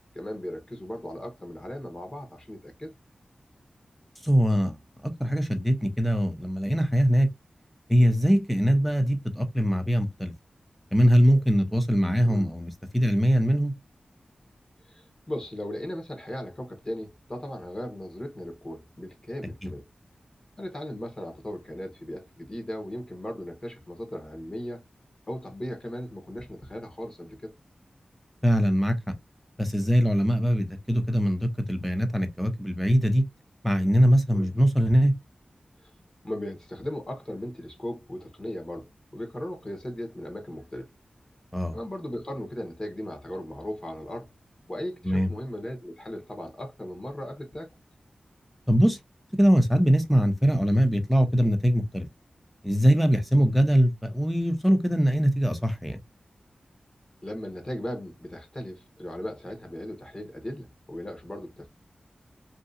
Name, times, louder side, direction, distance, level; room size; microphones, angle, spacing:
voice 1, 0.1-2.9 12.2-12.5 14.8-19.8 20.6-24.8 25.3-27.5 34.3-34.5 35.8-35.9 36.2-40.9 41.7-44.3 44.7-47.7 57.2-61.7, left 1 dB, 30° left, 1.0 m, -37 dB
voice 2, 4.2-4.8 5.0-7.3 7.9-10.3 10.9-13.7 28.4-29.0 29.6-33.2 33.6-35.1 41.5-41.8 45.0-45.3 48.7-49.0 49.3-52.1 52.6-56.0, equal, ahead, 0.6 m, -22 dB
2.9 x 2.7 x 2.6 m
wide cardioid pair, 110°, 3 cm